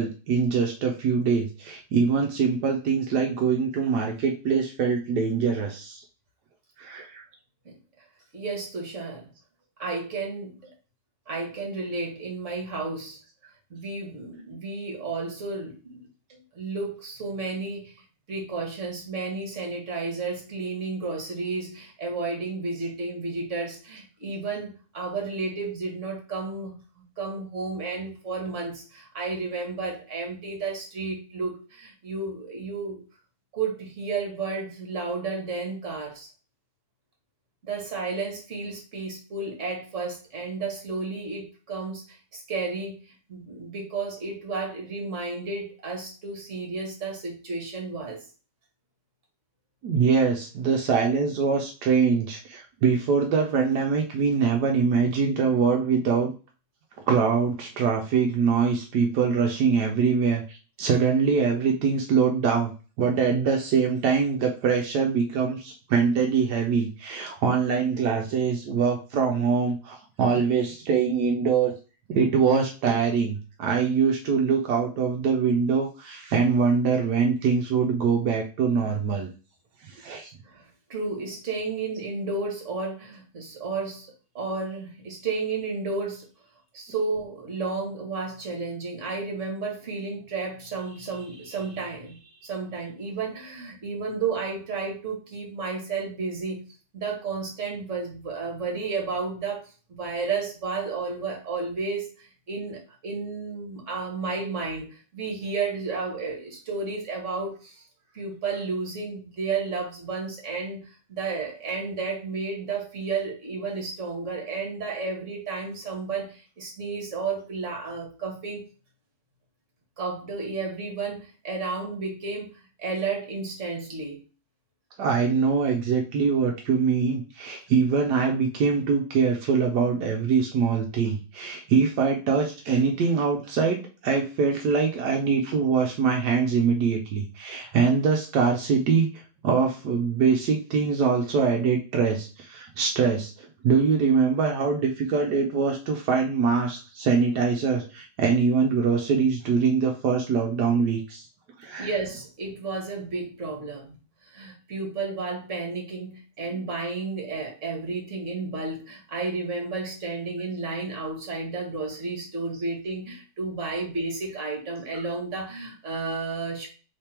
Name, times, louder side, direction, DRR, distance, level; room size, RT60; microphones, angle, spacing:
voice 1, 0.0-6.0 6.8-7.2 49.8-56.3 57.1-62.7 63.0-71.7 72.1-79.3 79.8-80.3 125.0-151.3 151.6-151.9 164.9-165.0, right 5 dB, 80° right, 2 dB, 1.3 m, -23 dB
voice 2, 8.3-9.3 9.8-10.7 11.3-13.2 13.7-16.0 16.5-17.9 18.3-33.0 33.5-36.3 37.6-48.2 80.4-86.3 86.7-96.6 96.9-107.8 108.1-110.8 111.1-118.6 120.0-122.5 122.8-124.2 151.8-154.0 154.3-166.7, right 4 dB, 45° right, 1 dB, 1.8 m, -32 dB
3.5 x 3.3 x 4.3 m, 0.34 s
omnidirectional pair, 1.8 m